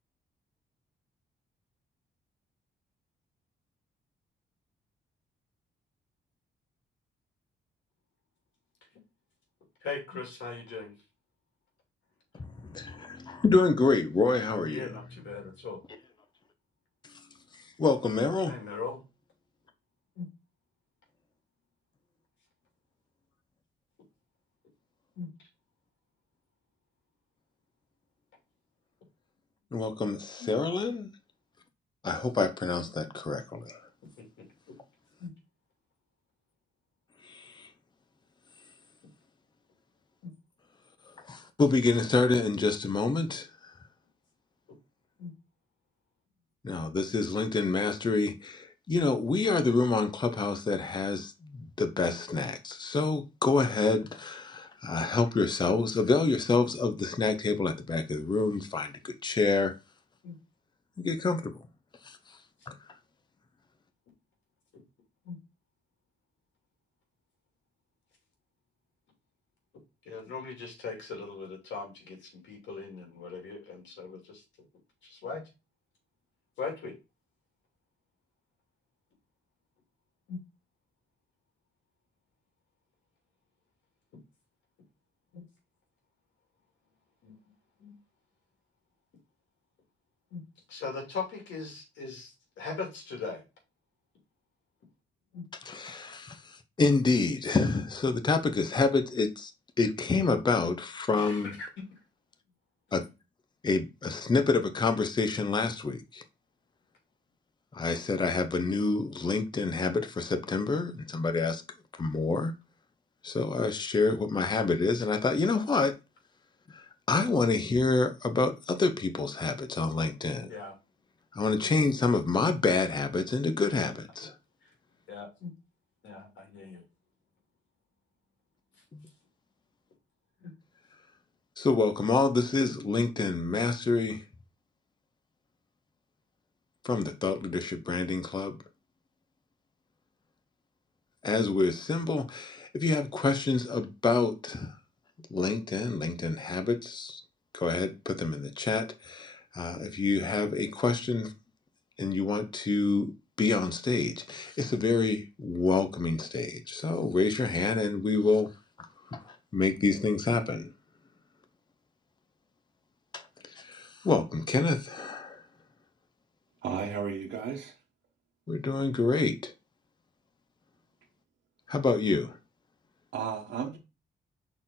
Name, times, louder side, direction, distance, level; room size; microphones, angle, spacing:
voice 1, 9.8-10.9 14.7-15.8 18.4-19.0 20.2-20.3 25.2-25.3 30.4-30.5 34.2-34.3 34.7-34.8 35.2-35.3 45.2-45.3 60.2-60.3 64.7-64.8 65.2-65.4 70.0-74.4 75.0-75.4 76.6-77.0 80.3-80.4 85.3-85.4 87.2-87.4 87.8-88.0 90.3-93.4 95.3-95.4 101.1-101.8 120.5-120.7 124.6-124.7 125.1-125.5 126.0-126.8 130.4-130.5, left 4 dB, 85° left, 2.9 m, -39 dB
voice 2, 12.7-14.9 17.8-18.5 29.7-31.1 32.0-33.8 37.2-37.7 41.3-43.5 46.6-59.7 61.0-61.6 62.0-62.2 62.7-62.8 95.7-96.4 96.8-99.5 99.8-101.5 102.9-103.1 103.6-106.2 107.7-111.6 112.0-112.5 113.2-115.9 116.7-120.5 121.3-124.3 128.9-129.1 131.6-134.2 136.8-138.6 141.2-144.7 145.3-147.2 147.5-151.3 152.0-153.1 153.4-158.5 159.1-160.7 163.1-165.4 168.5-169.5 171.7-172.4, left 3 dB, 25° left, 0.7 m, -28 dB
voice 3, 166.6-167.8 173.1-173.8, right 7 dB, 75° right, 1.2 m, -33 dB
5.8 x 4.3 x 3.9 m
cardioid pair, 140°, 19 cm